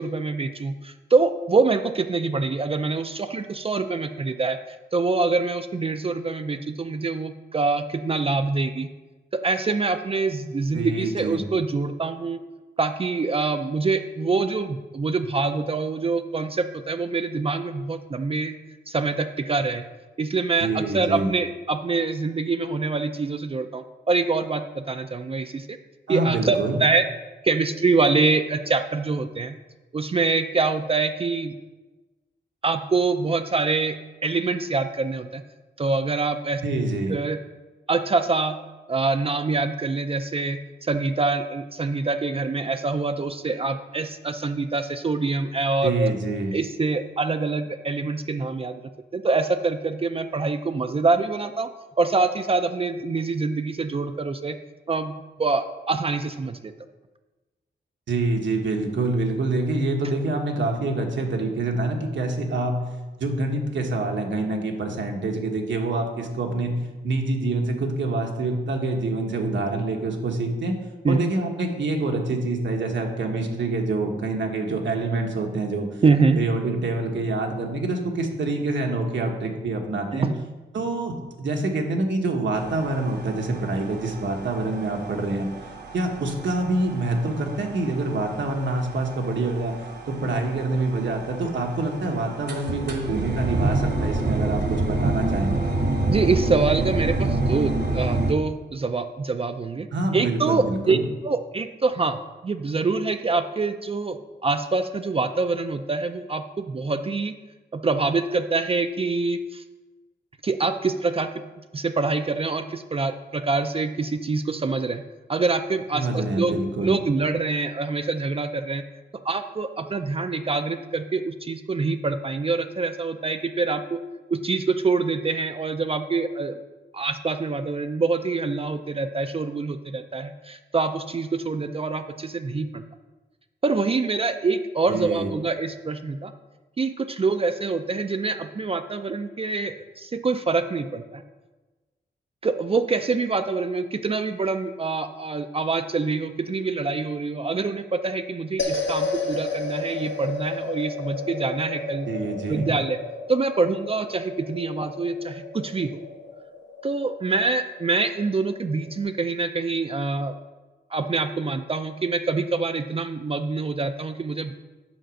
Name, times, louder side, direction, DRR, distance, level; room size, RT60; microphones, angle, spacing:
voice 1, 0.0-8.9 9.3-12.4 12.8-18.6 18.9-19.9 20.2-25.8 26.1-27.1 27.4-29.6 29.9-31.5 32.6-35.4 35.8-36.6 37.1-37.4 37.9-38.6 38.9-46.1 46.5-51.7 52.0-54.6 54.9-56.7 71.0-71.2 76.0-76.4 80.1-80.4 96.1-99.9 100.1-101.0 101.2-107.3 107.7-109.6 110.4-111.4 111.7-115.0 115.3-118.8 119.2-124.0 124.3-126.6 126.9-132.8 133.6-136.3 136.8-141.2 142.4-152.1 152.5-153.0 153.3-156.0 156.8-160.3 160.9-164.5, right 3 dB, 30° right, 8 dB, 0.4 m, -25 dB
voice 2, 10.7-11.4 20.6-21.3 26.1-26.8 36.6-37.2 45.8-46.5 58.1-62.8 63.2-66.8 67.0-70.7 71.0-75.9 76.4-80.3 80.7-85.5 85.9-89.7 90.1-95.5 99.9-101.0 115.9-117.0 134.9-135.3 152.1-152.7, right 2 dB, 90° right, 2 dB, 1.3 m, -26 dB
sound 1, 82.5-98.3, right 2 dB, 65° right, 1.2 m, -28 dB
sound 2, 148.6-159.0, left 3 dB, 90° left, 1.3 m, -33 dB
7.7 x 5.1 x 6.3 m, 1.2 s
wide cardioid pair, 150°, 18 cm